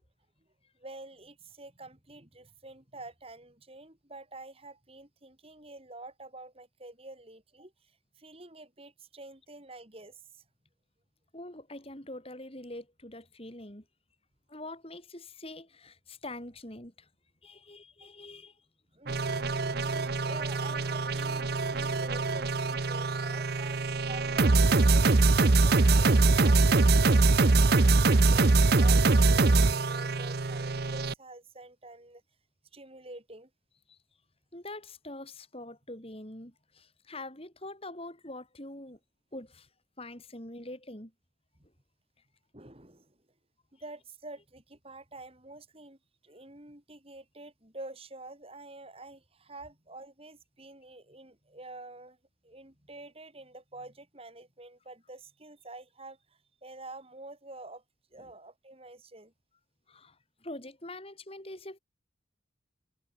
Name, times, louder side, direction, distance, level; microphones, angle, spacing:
voice 1, 0.8-10.4 18.0-18.1 18.9-19.2 19.8-25.4 25.6-32.2 32.7-33.5 42.5-43.2 43.8-46.0 46.2-52.2 52.4-57.8 58.1-59.3, right 2 dB, 30° right, 3.2 m, -48 dB
voice 2, 11.3-13.8 14.5-17.1 17.4-18.6 33.9-34.0 34.5-39.0 39.3-39.7 40.0-41.1 59.9-61.8, left 1 dB, 30° left, 4.7 m, -44 dB
sound 1, 19.1-31.1, right 3 dB, 50° right, 0.8 m, -23 dB
head